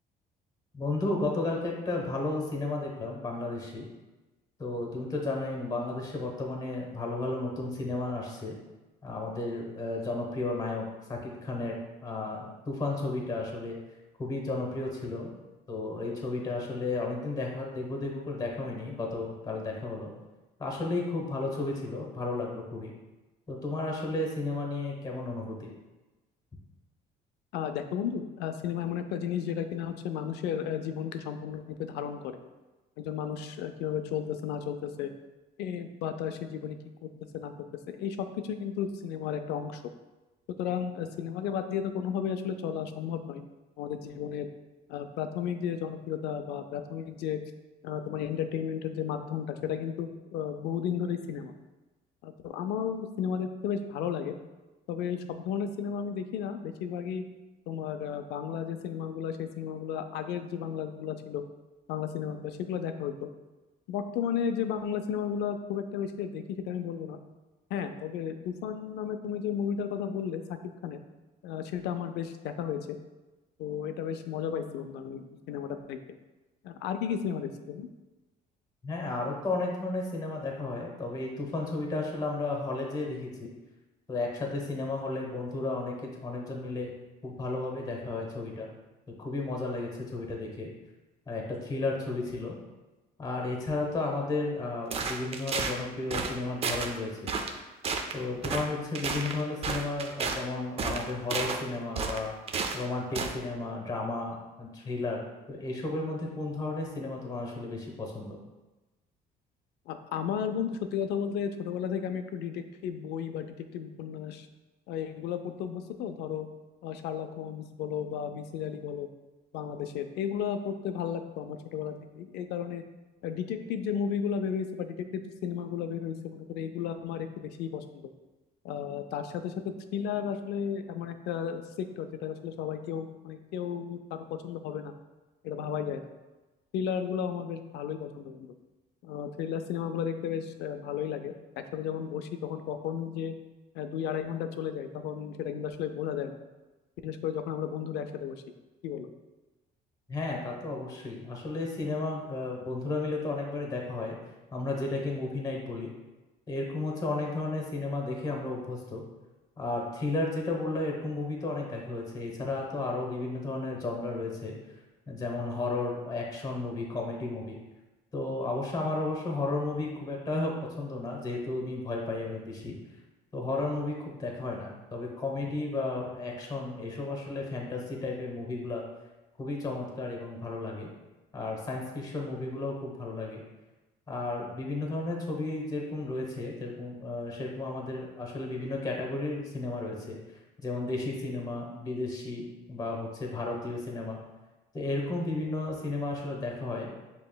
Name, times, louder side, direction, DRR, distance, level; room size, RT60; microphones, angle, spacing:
voice 1, 0.7-3.9 4.6-8.6 9.0-13.8 14.2-15.3 15.7-20.1 20.6-22.9 23.5-25.7 78.8-83.5 84.1-86.9 87.2-88.7 89.1-90.7 91.3-92.6 93.2-97.3 98.1-102.3 102.7-108.4 150.1-154.2 154.5-155.9 156.5-159.0 159.6-164.5 165.1-167.6 168.1-172.7 173.3-178.8 179.4-180.9 181.3-183.4 184.1-190.2 190.6-194.2 194.7-196.9, left 2 dB, 20° left, 0 dB, 1.0 m, -33 dB
voice 2, 27.5-32.4 33.0-35.1 35.6-36.8 37.0-37.5 37.9-39.8 40.6-43.5 43.8-44.5 44.9-47.4 47.8-51.5 52.2-54.4 54.9-57.2 57.7-61.4 61.9-63.3 63.9-67.2 67.7-70.6 70.8-71.0 71.4-73.0 73.6-76.0 76.6-77.9 109.9-114.5 114.9-116.5 116.8-119.1 119.5-122.8 123.2-128.1 128.6-129.5 129.9-134.9 135.4-136.1 136.7-138.5 139.0-143.3 143.7-146.4 147.0-148.4 148.8-149.1, left 8 dB, 80° left, 8 dB, 0.4 m, -33 dB
sound 1, 94.9-95.8 96.1-96.4 96.6-96.9 97.3-97.6 97.8-98.1 98.4-98.6 99.0-100.4 100.8-101.6 102.0-102.8 103.2-103.4, right 4 dB, 35° right, 0.4 m, -31 dB
5.5 x 2.9 x 2.2 m, 1.1 s
cardioid pair, 110°, 17 cm